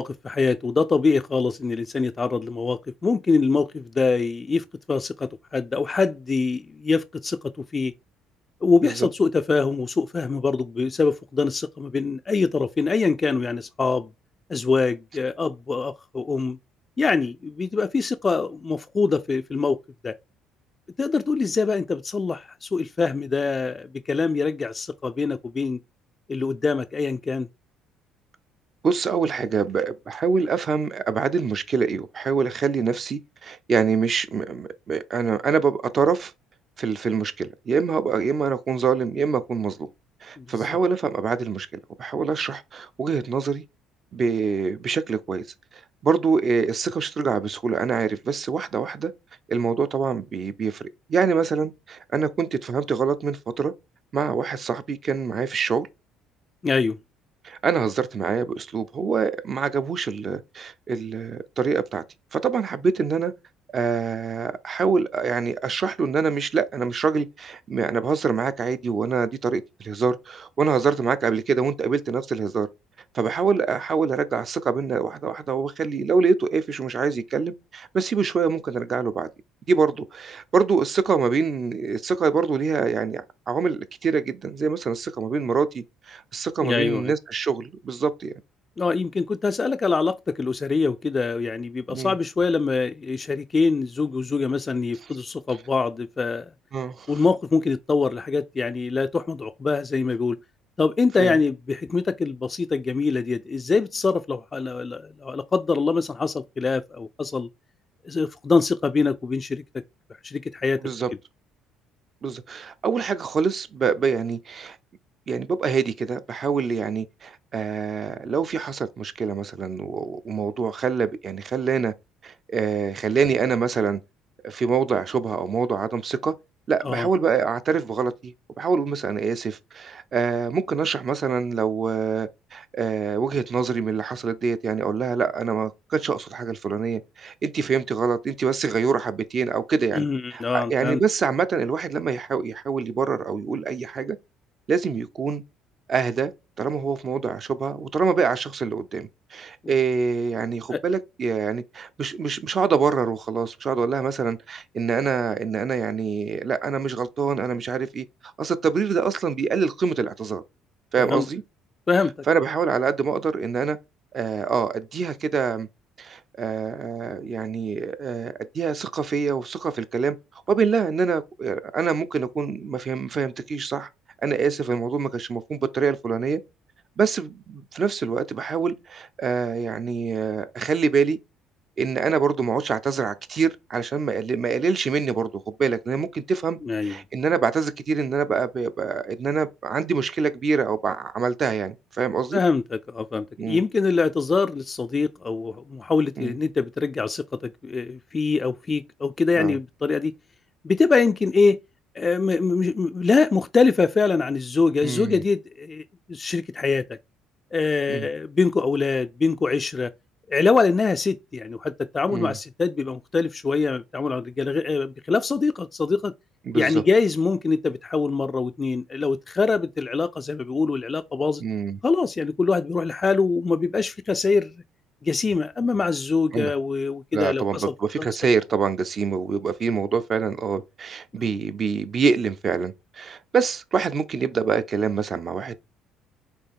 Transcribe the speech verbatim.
مواقف في حياته، وده طبيعي خالص إن الإنسان يتعرّض لمواقف ممكن الموقف ده يفقد فيها ثقته في حد أو حد يفقد ثقته فيه، وبيحصل بالضبط. سوء تفاهم وسوء فهم برضه بسبب فقدان الثقة ما بين أي طرفين أيًا كانوا يعني أصحاب، أزواج، أب، أخ، أم، يعني بتبقى في ثقة مفقودة في في الموقف ده. تقدر تقول لي إزاي بقى أنت بتصلّح سوء الفهم ده بكلام يرجّع الثقة بينك وبين اللي قدّامك أيًا كان؟ بُص، أول حاجة ب باحاول أفهم أبعاد المشكلة إيه، وباحاول أخلّي نَفْسي يعني مش م م م أنا أنا بابقى طرف في ال في المشكلة، يا إمّا هابقى يا إمّا أنا أكون ظالم، يا إمّا أكون مظلوم. بالضبط. فباحاول أفهم أبعاد المشكلة، وباحاول أشرح وجهة نظري ب بشكل كويس. برضه آآ الثقة مش هترجع بسهولة أنا عارف، بس واحدة، واحدة الموضوع طبعًا بي بيفرق. يعني مثلًا أنا كنت اتفهمت غلط من فترة مع واحد صاحبي كان معايا في الشغل. أيوه. أنا هزّرت معاه بأسلوب هو ما عجبهوش ال ال الطريقة بتاعتي، فطبعًا حبّيت إن أنا آآ أحاول يعني أشرح له إن أنا مش لأ، أنا مش راجل م أنا باهزر معاك عادي وأنا دي طريقتي في الهزار، وأنا هزرت معاك قبل كده وأنت قبلت نفس الهزار. فباحاول أحاول أرجّع الثقة بيننا واحدة، واحدة وأخلّي لو لقيته قافش ومش عايز يتكلّم، باسيبه شوية ممكن أرجع له بعدين. دي برضه برضه الثقة ما بين الثقة برضه ليها يعني عوامل كتيرة جدًا، زي مثلًا الثقة ما بين مراتي، الثقة ما بين أيوه، أيوه. الناس في الشغل، بالضبط يعني. آه، يمكن كنت هاسألك على علاقتك الأسرية وكده، يعني بيبقى إمم، صعب شوية لمّا شريكين الزوج والزوجة مثلًا يفقدوا الثقة في بعض، ف آه، والموقف ممكن يتطور لحاجات يعني لا تُحمد عقباها زي ما بيقولوا. طب أنت فعلًا. يعني بحكمتك البسيطة الجميلة ديّة، إزاي بتتصرّف لو ح ل ل لو لا قدّر الله مثلًا حصل خلاف أو حصل ث فقدان ثقة بينك وبين شريكتك شريكة حياتك وكده؟ بالضبط، بالضبط. أول حاجة خالص ب ب يعني يعني بابقى هادي كده، باحاول يعني آآ لو في حصلت مشكلة مثلًا و وموضوع خلّى ب يعني خلّانا آآ خلّاني أنا مثلًا في موضع شُبهة أو موضع عدم ثقة، لأ آه. باحاول بقى أعترف بغلطي، وباحاول أقول مثلًا أنا آسف. آآ ممكن أشرح مثلًا لو آآ وجهة نظري من اللي حصلت ديّة يعني أقول لها لأ أنا ما كنتش أقصد الحاجة الفلانية، أنتِ فهمتِ غلط، أنتِ بس غيورة حبتين أو كده يعني. إمم، أ آه، يعني فهمت. بس عامةً الواحد لمّا يحاو يحاول يبرر أو يقول أي حاجة، لازم يكون أهدى طالما هو في موضع شُبهة، وطالما باقي على الشخص اللي قدّامي. آآ يعني خُد أ بالك يعني مش مش مش هاقعد أبرّر وخلاص، مش هاقعد أقول لها مثلًا إن أنا إن أنا يعني لأ أنا مش غلطان، أنا مش عارف إيه، أصل التبرير ده أصلًا بيقلل قيمة الاعتذار، فاهم فهمتك، قصدي؟ فهمتك. فأنا باحاول على قد ما أقدر إن أنا آآ آه أدّيها كده آآ يعني آآ أدّيها ثقة فيّا وثقة في الكلام، وأبين لها إن أنا آآ أنا ممكن أكون ما فهم ما فهمتكيش صح، أنا آسف الموضوع ما كانش مفهوم بالطريقة الفلانية. بس ب في نفس الوقت باحاول آآ يعني آه، أخلّي بالي إن أنا برضه ما اقعدش أعتذر ع كتير علشان ما يقل ما يقللش منّي برضه خُد بالك، لإن ممكن تفهم أيوه. إن أنا باعتذر كتير إن أنا بقى ب ب إن أنا ب عندي مشكلة كبيرة أو ب عملتها يعني، فاهم قصدي؟ فهمتك آه، فهمتك. إمم، يمكن الاعتذار للصديق أو محاولة إمم، إن أنت بترجّع ثقتك آآ فيه أو فيك أو كده يعني آه، بالطريقة دي، بتبقى يمكن إيه، آآ م م مش م لأ مختلفة فعلًا عن الزوجة، الزوجة إمم، ديّة آآ شريكة حياتك، إمم، آآ بينكم أولاد، بينكم عِشرة، علاوة على إنها سِت يعني وحتى التعامل مع إمم، الستات بيبقى مختلف شوية عن التعامل مع الرجالة غ بخلاف صديقك، صديقك يعني بالضبط، جايز ممكن أنت بتحاول مرّة و2 لو اتخربت العلاقة زي ما بيقولوا والعلاقة باظت إمم، خلاص يعني كل واحد بيروح لحاله وما بيبقاش في خساير جسيمة، أمّا مع الزوجة عندك و وكده لأ لو طبعًا ب حصل بيبقى في فقدان ثقة خساير طبعًا جسيمة، وبيبقى في الموضوع فعلًا آه، بي بي بيألم فعلًا. بس الواحد ممكن يبدأ بقى كلام مثلًا مع واحد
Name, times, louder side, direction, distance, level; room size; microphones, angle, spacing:
voice 1, 0.0-7.4 7.7-7.9 8.6-14.1 14.5-16.6 17.0-19.8 20.0-20.2 21.0-25.8 26.3-27.5 40.4-40.8 56.6-57.0 86.6-87.1 88.8-96.5 97.1-100.4 100.8-107.5 108.0-109.6 110.2-110.8 126.8-127.1 139.9-141.0 149.6-149.7 150.7-150.8 161.1-161.2 161.9-162.1 186.6-187.0 192.3-200.1 200.6-201.6 202.0-205.8 206.1-207.0 207.5-209.9 210.3-216.1 216.5-221.4 221.8-224.6 225.0-227.6 231.1-231.2, left 4 dB, 30° left, 0.3 m, -24 dB
voice 2, 28.8-36.3 36.8-39.9 40.2-41.7 42.0-43.6 44.1-45.4 46.0-49.1 49.5-50.8 51.1-53.7 54.1-55.9 57.4-62.0 62.3-63.3 63.7-72.7 73.1-79.3 79.7-88.3 91.9-92.1 96.7-97.2 101.2-101.4 110.8-111.1 112.2-114.8 115.3-121.9 122.2-124.0 124.4-126.3 126.7-140.0 140.3-144.2 144.7-145.4 145.9-146.3 146.6-158.1 158.4-160.4 160.9-161.4 162.3-163.8 164.1-165.7 166.0-170.2 170.5-173.9 174.2-176.4 177.0-181.2 181.8-192.4 193.4-193.6 196.2-196.3 199.4-199.6 204.8-205.2 207.9-208.1 212.1-212.4 216.5-216.8 221.4-221.8 226.3-226.5 227.1-235.6, right 5 dB, 45° right, 0.6 m, -25 dB
4.4 x 3.0 x 3.5 m
supercardioid pair, 75°, 0 cm